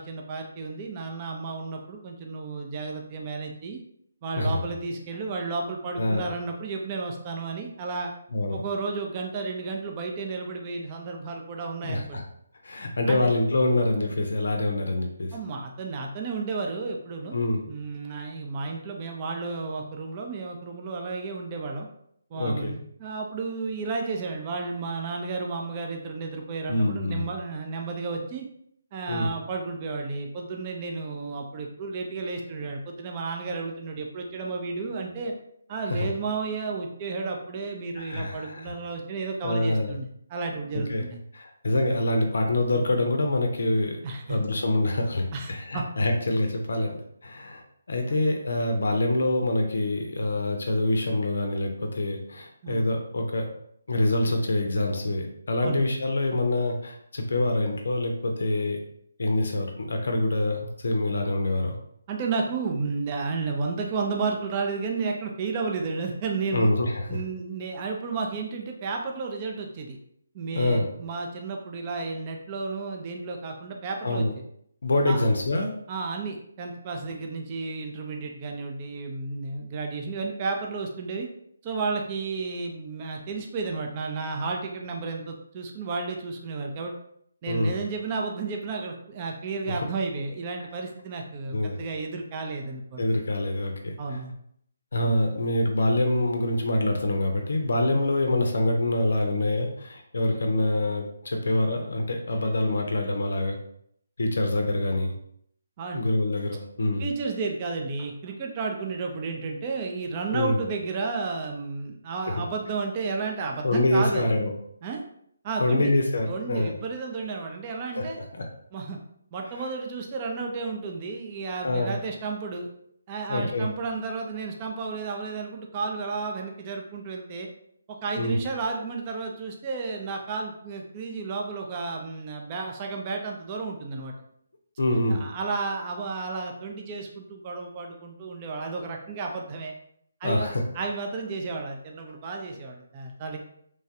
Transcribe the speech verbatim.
చిన్న పార్టీ ఉంది. నాన్న, అమ్మ ఉన్నప్పుడు కొంచెం నువ్వు జాగ్రత్తగా మేనేజ్ చెయ్యి. వాళ్ళ లోపలికి తీసుకెళ్ళు. వాళ్ళు లోపల ఆ! పడుకున్నారన్నప్పుడు చెప్పు నేనొస్తాను అని. అలా అవును. ఒక్కో రోజు ఒక గంట, రెండు గంటలు బయటే నిలబడిపోయిన సందర్భాలు కూడా ఉన్నాయనుకోండి. అంటే అంటే వాళ్ళింట్లో ఉన్నారని జెప్పేసి, అలానే ఉన్నారని ఆ! జెప్పేసి. మాతో నాతోనే ఉండేవారు ఎప్పుడూను. హ్మ్. హ్మ్. ఆహ్, మా ఇంట్లో మేము వాళ్ళు ఒక రూమ్‌లో, మేము ఒక రూమ్‌లో అలాగే ఉండేవాళ్ళం. వా ఓకే. ఆహ్, అప్పుడు ఇలా చేసేవాడిని. వాళ్ళు మా నాన్నగారు, మా అమ్మగారు ఇద్దరు హ్మ్. నిద్రపోయారన్నప్పుడు హ్మ్. నెమ్మ నెమ్మదిగా వచ్చి హ్మ్. ఆహ్, పడుకుంటూ పోయేవాడిని. పొద్దున్నే నేను అప్పుడెప్పుడు లేట్‌గా లేస్తుండేవాడిని. పొద్దున్నే మా నాన్నగారు అడుగుతుండేవాడు, "ఎప్పుడొచ్చాడమ్మా వీడు?" అంటే, "ఆ! లేదు మావయ్య వచ్చేసాడు అప్పుడే. మీరు ఇలా పడుకున్నారని అలా వచ్చాడు." ఏదో కవర్ ఆ! చేస్తుండే. అలాంటివి ఓకే. జరుగుతుంటాయి. నిజంగా అలాంటి పార్ట్‌నర్ దొరకడం గూడా మనకి అదృష్టం ఉండాలి. యాక్చువల్‌గా చెప్పాలంటే. అయితే ఆహ్, బాల్యంలో మనకి ఆహ్, చదువు విషయంలో గాని, లేకపోతే ఆ! ఏదో ఒక రిజల్ట్స్ వచ్చే ఎగ్జామ్స్‌వి అలాంటి అవును. విషయాల్లో ఏమన్నా చెప్పేవారా ఇంట్లో? లేకపోతే ఏం జేసేవారు? అక్కడ గూడా సేమ్ ఇలానే ఉండేవారా? అంటే నాకు హ్మ్, ఆహ్, వందకి వంద మార్కులు రాలేదు గానీ, నేనెక్కడ ఫెయిల్ అవ్వలేదండి. అందుకని నేను హ్మ్. హ్మ్, నే అప్పుడు మాకేంటంటే పేపర్‌లో రిజల్ట్ వచ్చేది. మే ఆ! మా చిన్నప్పుడు ఇలా ఈ నెట్‌లోనూ, దేంట్లో కాకుండా పేపర్‌లో అవును. వచ్చేది. బోర్డ్ ఆ! ఎగ్జామ్స్‌కా? ఆ! అన్నీ టెన్త్ క్లాస్ దగ్గర నుంచి ఇంటర్మీడియేట్ గానివ్వండి, హ్మ్, గ్రాడ్యుయేషన్ ఇవన్నీ పేపర్‌లో వస్తుండేవి. సో, వాళ్ళకి మ తెలిసిపోయేదనమాట. నా నా హాల్ టికెట్ నంబర్ ఎంతో చూసుకొని వాళ్ళే చూసుకునేవారు. కాబట్టి నేను హ్మ్. నిజం చెప్పినా, అబద్ధం చెప్పినా అక్కడ ఆహ్, క్లియర్‌గా అర్థమైపోయాయి. ఇలాంటి పరిస్థితి నాకు హ్మ్. పెద్దగా ఎదురు కాలేదనుకోండి. ఎదురు కాలేదు. ఓకే. అవును. ఆ! మీరు బాల్యం గురించి మాట్లాడుతున్నాం గాబట్టి, బాల్యంలో ఏమన్నా సంఘటనలు అలాగున్నాయా? ఎవరికన్నా చెప్పేవారా? అంటే అబద్ధాలు మాట్లాడడం అలాగా టీచర్స్ దగ్గర గాని, ఆ! గురువుల దగ్గర? హ్మ్. టీచర్స్ దగ్గర కాదండి. క్రికెట్ ఆడుకునేటప్పుడేంటంటే, ఈ హ్మ్. రనౌట్ దగ్గర హ్మ్, అ అబద్ధం అంటే ఎలా అంటే అబద్ధం తొండి కాదది. చేసేవారేమో. ఆ! ఆ! తొండి తొండి. చేసేవారు. తొండి ఆ! విపరీతం తొండనమాట. అంటే ఎలా అంటే మొ మొట్టమొదట చూస్తే రనౌటే ఉంటుంది. ఇగ ఆ! లేతే స్టంప్‌డు. ఆహ్, ఆ ఓకే. స్టంప్‌డ్ అన్న తర్వాత నేను స్టంప్ అవ్వలేదు, అవ్వలేదు అనుకుంటూ కాలు అలా వెనక్కి జరుపుకుంటూ వెళ్తే, ఒక ఐదు హ్మ్. నిమిషాలు ఆర్గ్యుమెంట్ తర్వాత చూస్తే నా కాలు క్రీజు లోపల ఒక హ్మ్, బ్యా సగం బ్యాట్ అంత దూరం ఉంటుందనమాట. హ్మ్. హ్మ్. అ అలా అవ అలా తొండి చేసుకుంటూ, గొడవ పడుకుంటూ ఉండేవాళ్ళం. అదొక రకంగా అబద్ధమే. అవి ఆ! మ అవి మాత్రం చేసేవాళ్ళం. చిన్నప్పుడు బా చేసేవాళ్ళం. చా చాలి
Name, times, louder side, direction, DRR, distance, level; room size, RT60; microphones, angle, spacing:
voice 1, 0.0-3.8 4.2-8.1 8.5-12.2 13.1-13.3 15.3-17.4 17.7-21.9 22.3-28.5 28.9-35.3 35.7-41.2 44.0-44.4 45.3-45.8 48.1-48.2 52.6-52.8 55.6-55.8 62.1-66.7 67.1-70.0 70.3-74.2 75.1-75.2 75.9-81.3 81.6-86.9 87.4-93.2 94.0-94.4 95.0-95.1 105.8-106.0 107.0-114.3 114.8-115.0 115.4-115.9 116.3-118.2 118.7-119.0 119.3-122.7 123.1-127.5 127.9-134.1 135.1-139.7 140.2-143.4, right 4 dB, 30° right, 1 dB, 0.4 m, -32 dB
voice 2, 6.0-6.3 8.3-8.6 11.8-12.2 12.6-15.4 17.3-17.6 22.3-22.8 26.7-27.2 29.1-29.3 35.9-36.1 38.0-38.7 39.4-39.9 40.9-41.0 41.3-44.0 44.3-53.5 53.9-58.8 59.2-61.8 66.5-67.2 70.5-70.9 74.0-74.3 74.8-75.7 87.5-87.8 89.7-89.8 91.5-91.8 93.0-94.2 94.9-103.6 104.2-105.1 105.9-107.0 110.3-110.6 112.3-112.4 113.6-114.5 115.6-116.7 117.9-118.4 121.6-121.9 123.3-123.7 128.2-128.4 134.8-135.2 140.2-140.6, left 1 dB, 70° left, 3 dB, 0.5 m, -25 dB
3.1 x 2.3 x 2.8 m, 0.70 s
figure-of-eight pair, 155°, 0 cm